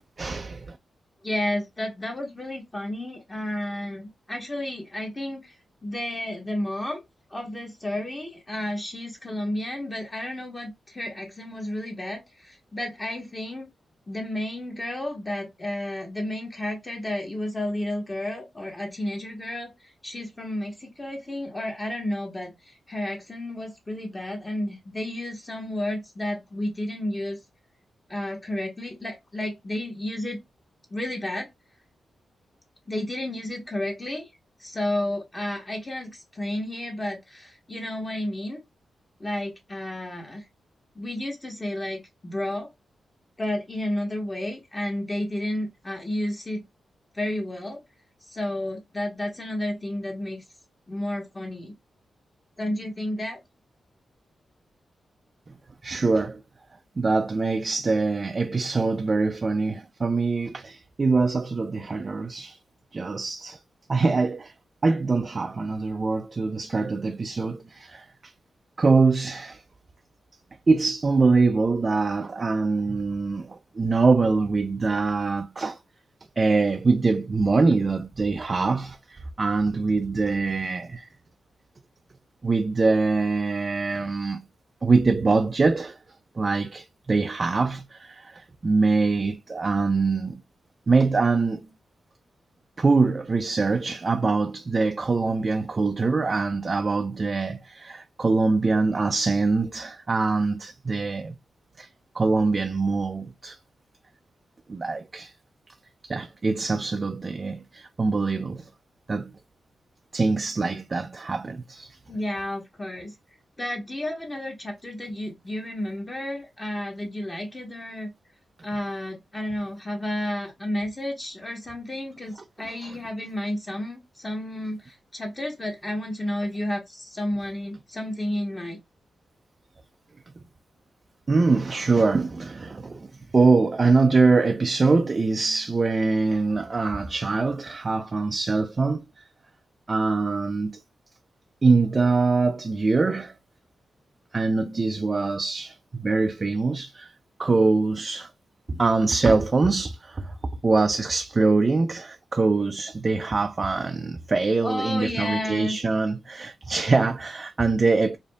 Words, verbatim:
Yes, that that was really funny. And actually, I think the the mom of the story, uh, she's Colombian, but I don't know what her accent was really bad. But I think the main girl that uh the main character that it was a little girl or a teenager girl, she's from Mexico, I think, or I don't know, but her accent was really bad, and they used some words that we didn't use uh correctly, like like they use it really bad, they didn't use it correctly. So uh, I cannot explain here, but you know what I mean. Like uh, we used to say like bro, but in another way, and they didn't uh, use it very well. So that that's another thing that makes more funny. Don't you think that? Sure, that makes the episode very funny. For me, it was absolutely hilarious. Just I I, I don't have another word to describe that episode because it's unbelievable that a novel with that uh, with the money that they have and with the with the um, with the budget like they have made an made an poor research about the Colombian culture and about the Colombian accent and the Colombian mood. Like, yeah, it's absolutely unbelievable that things like that happened. Yeah, of course. But do you have another chapter that you you remember uh, that you like it, or uh, I don't know, have a, a message or something? Because I have in mind some some chapters, but I want to know if you have someone in something in mind. Mm, sure. Oh, another episode is when a child have a cell phone, and in that year, I noticed was very famous because um, cell phones was exploding because they have an fail in Oh the yes, fabrication. Yeah, and the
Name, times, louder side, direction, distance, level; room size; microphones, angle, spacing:
voice 1, 0.2-0.8 55.8-56.4 57.0-62.6 62.9-63.6 63.9-64.5 64.8-68.3 68.8-69.6 70.7-75.8 76.4-81.1 82.4-84.4 84.8-86.0 86.4-90.4 90.9-91.6 92.8-101.4 101.8-101.9 102.1-103.6 104.7-105.3 106.0-108.7 109.1-109.3 110.1-112.0 122.8-122.9 131.3-133.1 133.3-139.2 139.9-140.8 141.6-143.3 144.3-147.1 147.4-148.3 148.7-150.3 150.6-158.2, right 3 dB, 35° right, 0.3 m, -23 dB
voice 2, 1.2-5.5 5.8-7.0 7.3-13.7 14.1-27.4 28.1-30.4 30.9-31.5 32.9-34.3 34.6-38.6 39.2-40.4 40.9-42.7 43.4-46.6 47.1-47.8 48.2-50.4 50.9-51.7 52.6-53.4 112.1-113.1 113.6-118.1 118.6-128.8 154.6-155.8, left 1 dB, 20° left, 0.9 m, -31 dB
4.8 x 2.6 x 2.2 m
wide cardioid pair, 115°, 0 cm